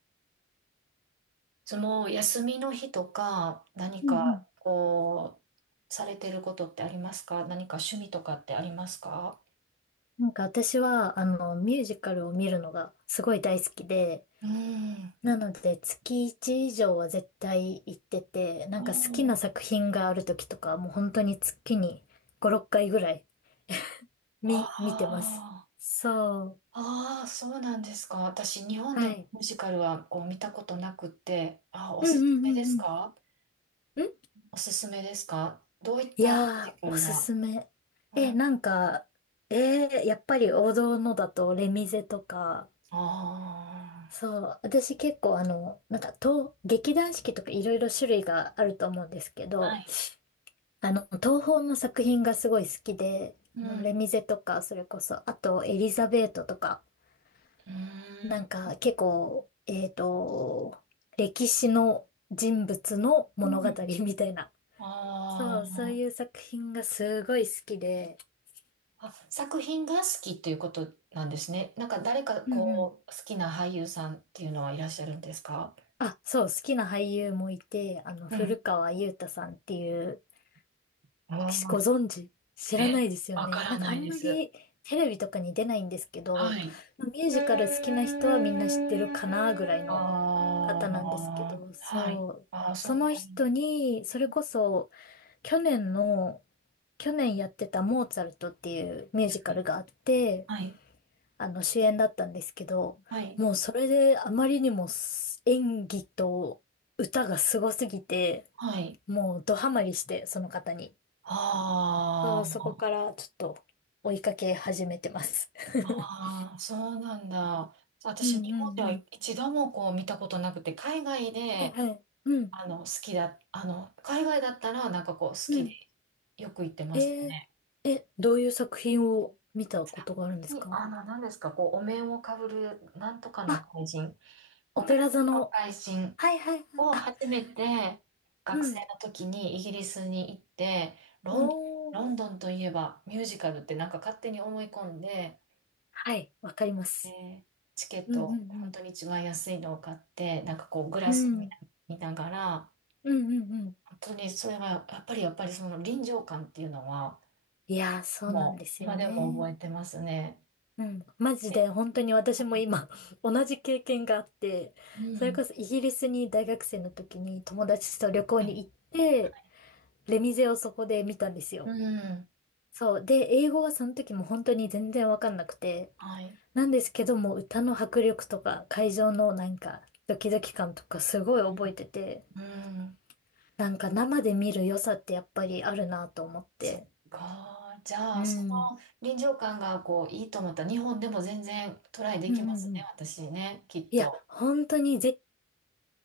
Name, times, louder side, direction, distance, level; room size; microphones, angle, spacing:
voice 1, 1.7-4.4 4.6-5.4 5.9-9.4 14.4-15.1 18.8-19.4 24.5-25.6 26.0-26.2 26.7-32.2 32.4-33.1 34.5-36.4 36.8-37.3 38.1-38.3 42.9-44.1 49.6-49.8 53.6-53.9 57.7-58.4 63.4-63.7 64.8-66.0 69.0-75.7 78.3-78.6 81.3-81.8 82.8-83.0 83.4-84.4 86.3-86.8 89.9-92.2 92.5-93.4 99.5-99.6 100.5-100.7 103.1-103.4 108.6-109.0 111.2-112.7 115.8-117.7 118.0-121.7 122.5-125.8 126.4-127.4 130.5-134.5 134.8-135.1 135.3-136.1 136.8-138.0 138.5-141.5 141.9-145.4 147.0-147.4 147.8-148.3 148.6-151.4 151.9-152.7 154.0-157.2 158.3-160.4 161.5-161.6 165.0-165.4 168.4-168.5 171.7-172.2 176.0-176.4 182.4-183.0 186.6-186.8 187.1-194.2, right 5 dB, 90° right, 0.5 m, -33 dB
voice 2, 4.0-4.4 10.2-14.2 15.2-20.4 20.6-22.0 22.4-23.2 23.7-24.0 24.4-25.3 26.0-26.5 29.0-29.2 32.0-32.8 34.0-34.1 36.2-37.6 38.2-39.0 39.5-42.7 44.1-50.1 50.8-53.3 53.6-56.8 58.2-60.8 61.2-62.0 62.3-64.4 65.4-68.1 72.5-72.9 76.0-80.2 81.5-82.3 82.6-84.5 84.9-86.5 87.0-90.0 90.8-91.2 91.5-92.3 92.8-95.2 95.4-96.4 97.0-100.4 101.4-102.9 103.4-106.5 107.0-108.4 109.1-110.9 112.2-113.6 114.0-116.0 118.2-119.0 121.6-122.0 122.3-122.5 125.5-125.7 126.9-127.3 127.8-130.8 133.5-133.6 134.8-135.5 136.2-136.6 136.9-137.0 138.5-138.8 141.3-141.9 146.0-147.0 148.1-148.7 151.1-151.5 153.0-153.7 157.7-159.4 160.8-168.6 168.9-169.3 169.6-169.7 170.1-171.7 172.8-175.9 176.5-179.8 180.1-182.2 183.6-186.8 188.1-188.7 192.3-192.8 193.9-195.1, left 4 dB, 50° left, 0.4 m, -29 dB
string quartet, 87.3-91.2, right 2 dB, 45° right, 0.7 m, -33 dB
2.8 x 2.3 x 2.4 m
head